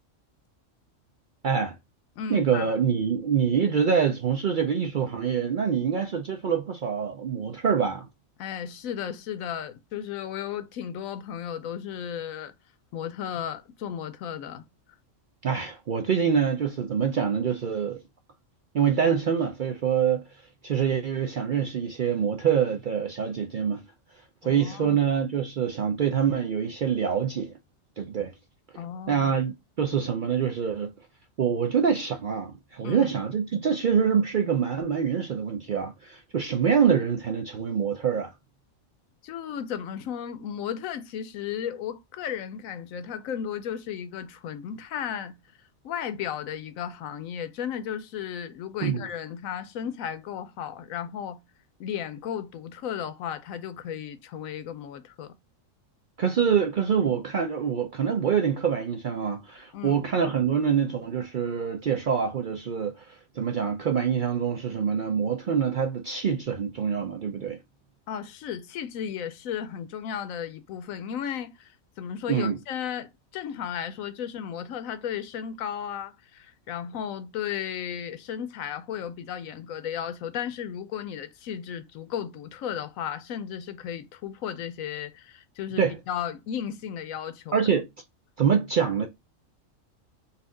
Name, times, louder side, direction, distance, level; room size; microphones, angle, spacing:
voice 1, 1.4-1.8 2.3-8.1 15.4-18.0 18.7-20.2 20.6-23.9 24.4-27.5 28.0-28.3 28.7-30.9 31.4-38.3 48.8-49.1 56.2-67.6 72.3-72.6 85.8-86.0 87.5-87.9 88.4-89.1, right 7 dB, 65° right, 0.5 m, -25 dB
voice 2, 2.2-2.8 8.4-12.5 12.9-14.7 24.4-25.0 28.8-29.3 32.8-33.1 39.2-45.3 45.8-51.4 51.8-55.3 59.7-60.0 68.1-87.6, left 9 dB, 80° left, 1.0 m, -34 dB
4.2 x 2.4 x 3.7 m
omnidirectional pair, 1.4 m